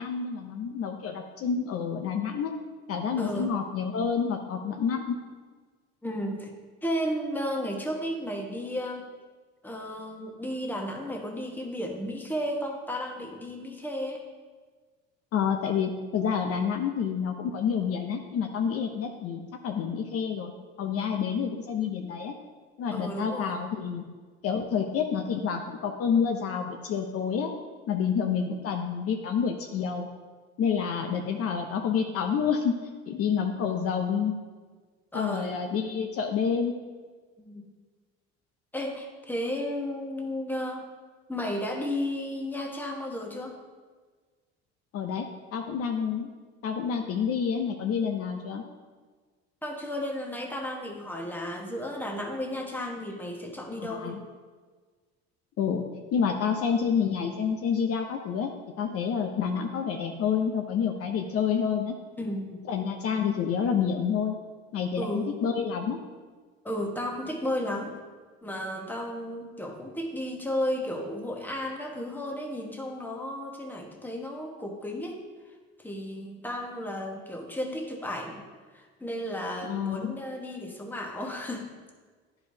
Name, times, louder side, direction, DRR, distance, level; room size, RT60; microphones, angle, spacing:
voice 1, 0.0-2.5 2.9-5.2 15.3-20.5 20.8-22.4 22.8-24.0 24.4-27.5 27.9-30.1 30.6-32.8 33.1-34.3 35.1-36.7 44.9-45.3 45.5-46.3 46.6-48.6 53.8-54.2 55.6-55.8 56.1-58.5 58.8-61.9 62.7-64.4 64.7-66.0 79.6-80.1, left 7 dB, 50° left, 4 dB, 0.6 m, -28 dB
voice 2, 3.2-3.5 6.0-6.5 6.8-9.1 9.6-14.2 22.9-23.5 35.1-35.5 37.4-37.7 38.7-40.8 41.3-43.6 49.6-54.2 62.2-62.7 65.0-65.3 66.6-68.0 68.4-75.2 75.8-78.4 78.7-81.7, equal, 5° left, 1 dB, 1.2 m, -33 dB
10.5 x 4.8 x 2.7 m, 1.5 s
supercardioid pair, 80°, 30 cm